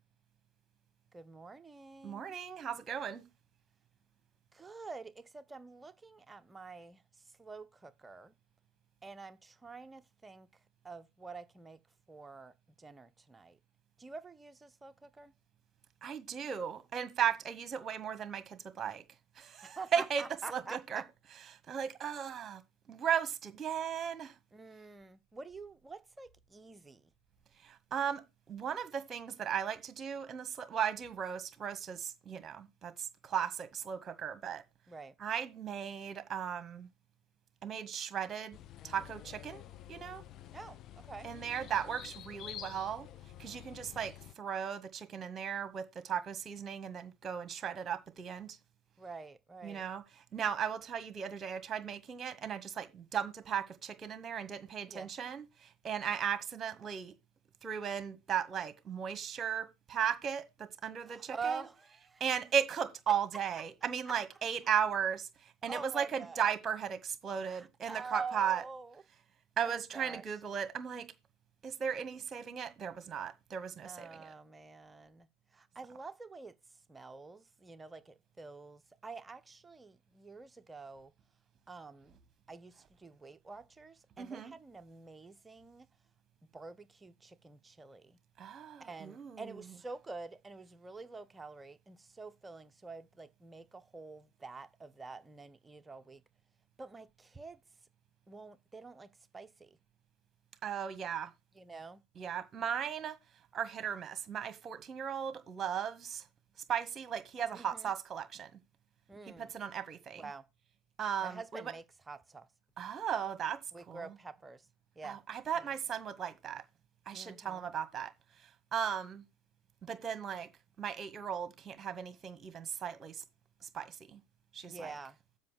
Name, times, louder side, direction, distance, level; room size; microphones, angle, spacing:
voice 1, 1.1-2.4 4.5-8.3 9.0-10.5 10.8-11.8 12.1-13.6 14.0-15.3 19.6-21.0 24.5-27.1 34.9-35.1 40.5-41.3 49.0-49.8 54.9-55.1 61.1-62.2 65.6-66.4 67.4-69.0 69.6-70.2 73.8-81.1 81.7-82.2 82.5-85.9 86.5-88.2 88.8-96.2 96.8-97.6 98.3-99.8 101.5-102.0 107.5-107.9 109.1-109.5 110.2-110.5 111.2-112.5 113.7-114.7 115.0-115.2 115.6-115.7 117.1-117.7 124.7-125.2, right 4 dB, 15° right, 0.9 m, -47 dB
voice 2, 2.0-3.2 16.0-19.0 19.3-20.2 20.5-21.0 21.7-22.6 22.9-24.3 27.6-28.2 28.5-34.6 35.2-36.9 37.6-38.6 38.8-39.6 39.9-40.2 41.2-43.1 43.4-48.6 49.6-57.1 57.6-60.4 60.8-61.6 62.2-68.6 69.6-71.0 71.6-74.3 84.2-84.5 88.4-89.6 100.6-101.3 102.2-103.1 103.5-106.2 106.7-108.5 109.4-110.3 111.0-111.7 112.8-113.6 113.9-114.1 115.0-116.6 117.0-118.1 118.4-119.2 119.8-120.5 120.8-123.2 123.6-124.2 124.5-124.9, right 8 dB, 30° right, 1.6 m, -36 dB
sound 1, 38.5-44.3, left 11 dB, 45° left, 0.5 m, -49 dB
7.6 x 5.6 x 7.3 m
hypercardioid pair, 80°, 0 cm